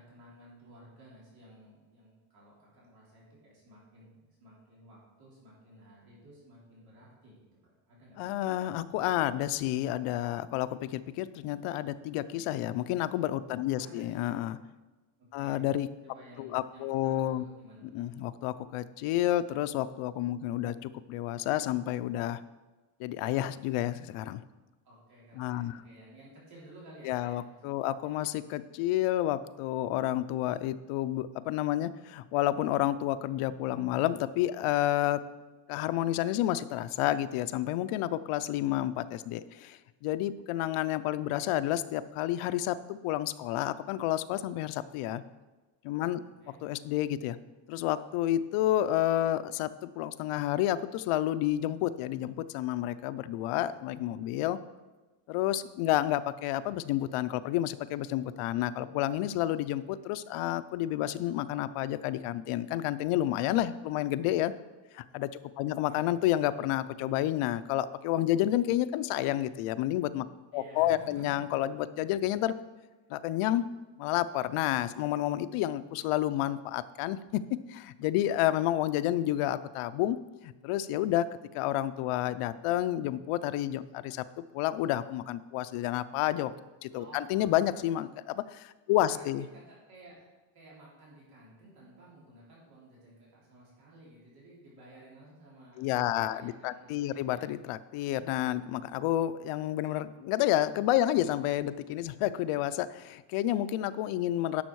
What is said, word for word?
Kenangan keluarga nggak sih yang yang kalau Kakak ngerasain tuh kayak semakin semakin waktu, semakin hari itu semakin berarti gitu, Kak? Ada nggak? Eee, aku ada sih, ada kalau aku pikir-pikir ternyata ada tiga kisah ya, mungkin aku berurutan aja sih, heeh. Eee, Oke, dari coba waktu yang aku yang pertama tuh gimana tuh? mhm, waktu aku kecil, terus waktu aku mungkin udah cukup dewasa, sampai udah jadi ayah juga ya sekarang. Oke, Nah, Kak, oke yang yang kecil dulu kali ya, ya Kak, ya? waktu aku masih kecil, waktu orang tua itu be apa namanya, walaupun orang tua kerja pulang malam, tapi, eee, keharmonisannya sih masih terasa gitu ya, sampai mungkin aku kelas lima, empat S D. Jadi kenangan yang paling berasa adalah setiap kali hari Sabtu pulang sekolah, aku kan kalau sekolah sampai hari Sabtu ya, cuman waktu Oke. S D gitu ya. Terus waktu itu, eee, Sabtu pulang setengah hari, aku tuh selalu dijemput ya, dijemput sama mereka berdua naik mobil, terus nggak nggak pakai apa, bus jemputan, kalau pergi masih pakai bus jemputan. Nah, kalau pulang ini selalu dijemput, terus aku dibebasin makan apa aja, Kak, di kantin. Kan kantinnya lumayan lah, lumayan gede ya, ada cukup banyak makanan tuh yang nggak pernah aku cobain. Nah, kalau pakai uang jajan kan kayaknya kan sayang gitu ya, mending buat makan pokok Iya, yang betul. kenyang, kalau buat jajan kayaknya entar nggak kenyang, malah lapar. Nah, momen-momen itu yang aku selalu manfaatkan. Jadi, eee, memang uang jajan juga aku tabung, terus ya udah ketika orang tua dateng, jemput hari Jum hari Sabtu pulang, udah aku makan puas, jajan apa aja waktu di situ. Oh. Kantinnya banyak sih mak apa, luas Berarti sih. Kakak kayak kayak makan di kantin tanpa menggunakan uang jajan Kakak sama sekali gitu, jadi dibayarin langsung sama Iya, sama ayah gitu? ditraktir, ibaratnya ditraktir. Nah, maka aku yang bener-bener nggak tahu ya, kebayang aja sampai detik ini, sampai aku dewasa, kayaknya mungkin aku ingin menerap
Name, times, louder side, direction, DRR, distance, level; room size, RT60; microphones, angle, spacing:
voice 1, 0.0-7.3 7.9-8.2 13.7-14.4 15.2-15.7 16.0-18.0 24.8-27.6 28.0-28.2 46.4-46.6 65.9-66.1 70.5-71.2 86.9-87.6 89.0-90.2 90.5-97.5, right 1 dB, 45° right, -6 dB, 3.5 m, -54 dB
voice 2, 8.2-14.6 15.3-15.9 16.4-17.4 17.8-22.4 23.0-24.4 25.3-25.8 27.0-35.2 35.7-45.2 45.8-46.2 46.6-47.4 47.7-54.6 55.3-64.5 64.9-65.3 65.6-70.2 70.5-72.5 73.1-73.7 74.0-80.2 80.4-81.3 81.5-84.2 84.5-86.5 86.8-89.5 95.8-104.6, left 13 dB, 85° left, 13 dB, 0.7 m, -30 dB
11.5 x 6.4 x 4.7 m, 1.2 s
cardioid pair, 165°, 50 cm